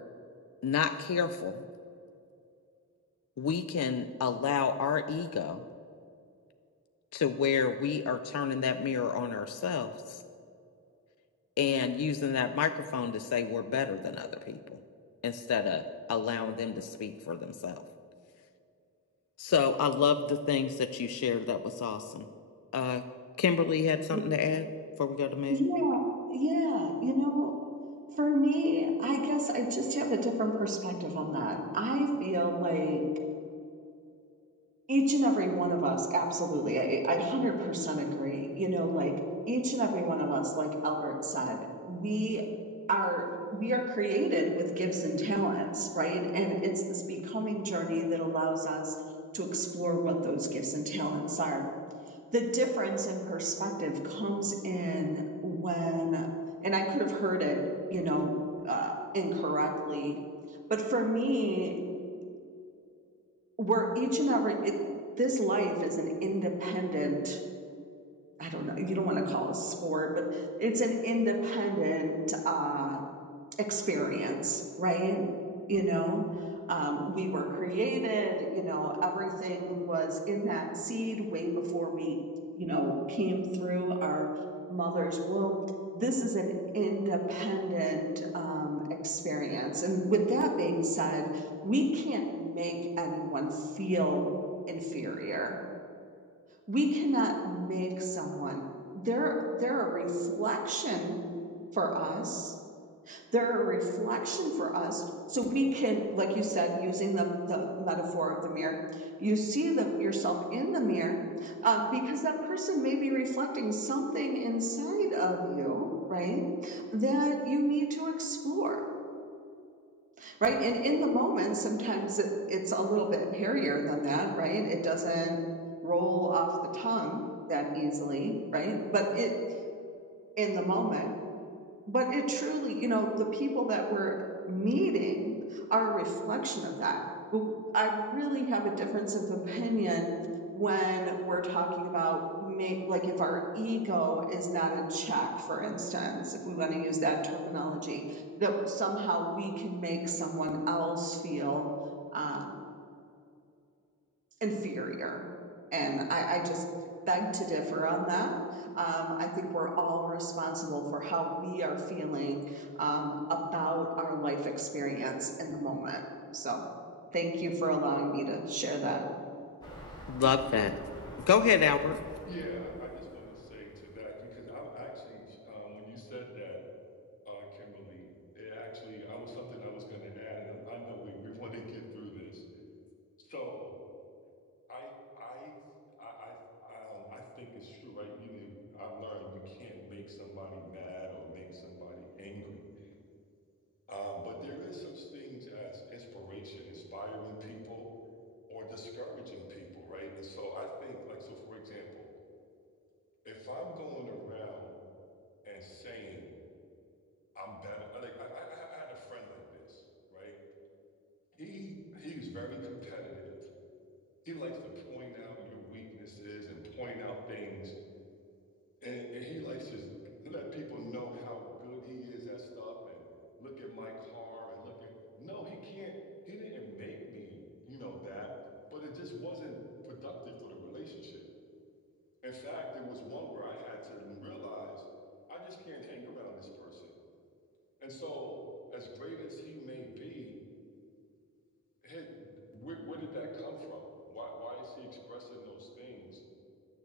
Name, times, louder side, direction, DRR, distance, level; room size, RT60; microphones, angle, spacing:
voice 1, 0.6-1.6 3.4-5.6 7.1-10.2 11.6-14.8 15.2-15.8 16.1-17.8 19.4-22.3 22.7-23.0 23.4-24.7 25.0-25.6 170.1-170.7 171.3-172.0, left 7 dB, 85° left, 11 dB, 0.4 m, -29 dB
voice 2, 25.5-26.0 26.3-27.5 28.1-33.0 34.9-39.1 39.5-41.6 41.8-42.5 42.9-48.9 49.3-51.7 52.3-56.3 56.6-58.3 58.6-60.2 60.7-61.8 63.6-64.7 65.2-67.4 68.4-73.0 73.6-75.3 75.7-76.3 76.7-82.2 82.6-84.3 84.7-85.6 85.9-94.3 94.7-95.6 96.7-98.6 98.9-101.2 101.7-102.5 103.1-105.0 105.3-118.9 120.2-125.4 125.8-127.2 127.5-129.3 130.4-131.1 131.9-134.2 134.5-137.0 137.3-140.1 140.5-151.7 152.1-152.6 154.4-155.2 155.7-156.6 157.1-166.0 166.3-166.7 167.1-169.1, right 1 dB, 35° right, 4 dB, 1.3 m, -30 dB
sound 1, 169.6-174.6 175.2-175.3, equal, 20° left, 1.8 m, -48 dB
voice 3, 170.2-170.6 172.3-176.6 177.2-182.4 183.2-183.8 184.7-185.5 186.0-192.9 193.9-197.9 198.5-202.1 203.2-204.8 205.4-206.3 207.3-209.9 210.1-210.4 211.4-213.5 214.2-217.7 218.8-219.9 220.2-223.0 223.4-224.9 225.2-225.9 226.3-228.3 228.7-229.6 229.8-231.2 232.2-234.9 235.3-236.9 237.8-238.4 238.7-240.4 241.8-246.2, equal, 40° left, 0 dB, 2.2 m, -44 dB
11.5 x 6.7 x 8.0 m, 2.4 s
head